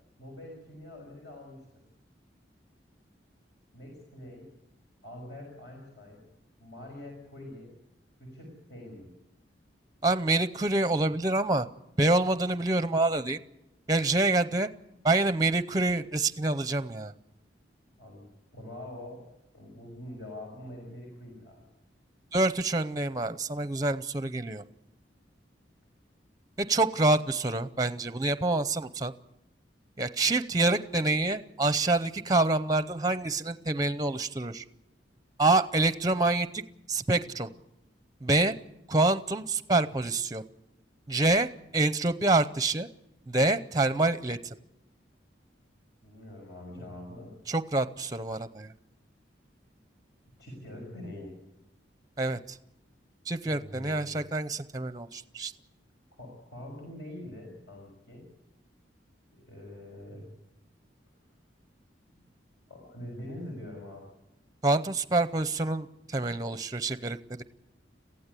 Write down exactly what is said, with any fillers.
Nobel Kimya Ödülü almıştır. Max Planck, Albert Einstein, Marie Curie, Richard Feynman. Abi Marie Curie olabilir ama B olmadığını biliyorum, A da değil. Gel C'ye geldi. Ben yine Marie Curie riskini alacağım ya. Bravo. Buldum cevabını, Marie Curie. dört üç öndeyim abi. Sana güzel bir soru geliyor. Ve çok rahat bir soru bence. Bunu yapamazsan utan. Ya çift yarık deneyi aşağıdaki kavramlardan hangisinin temelini oluşturur? A. Elektromanyetik spektrum. B. Kuantum süperpozisyon. C. Entropi artışı. D. Termal iletim. Bilmiyorum abi cevabı. Çok rahat bir soru bu arada ya. Çift yarık deneyi. Evet. Çift yarık deneyi aşağıdaki hangisinin temelini oluşturur işte. Kuantum değil de sanki. Ee, dediğinizi diyorum abi. Kuantum süperpozisyonun temelini oluşturuyor çift yarık deneyi.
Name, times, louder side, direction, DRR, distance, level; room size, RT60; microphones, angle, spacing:
voice 1, 0.2-1.8 3.7-4.5 5.0-6.2 6.6-7.7 8.2-9.1 18.0-18.3 18.5-19.2 19.5-21.6 46.0-47.3 50.4-51.3 53.4-54.2 56.2-58.2 59.3-60.3 62.7-64.1, left 1 dB, 65° left, 0 dB, 6.4 m, -44 dB
voice 2, 10.0-11.7 12.0-13.4 13.9-14.7 15.0-17.1 22.3-24.6 26.6-29.1 30.0-34.6 35.4-36.6 36.9-37.5 38.2-38.5 38.9-40.4 41.1-41.5 41.7-42.9 43.3-44.5 47.5-48.7 52.2-52.4 53.3-55.5 64.6-67.4, right 2 dB, 20° right, 13 dB, 0.7 m, -26 dB
22.5 x 15.5 x 8.4 m, 0.87 s
head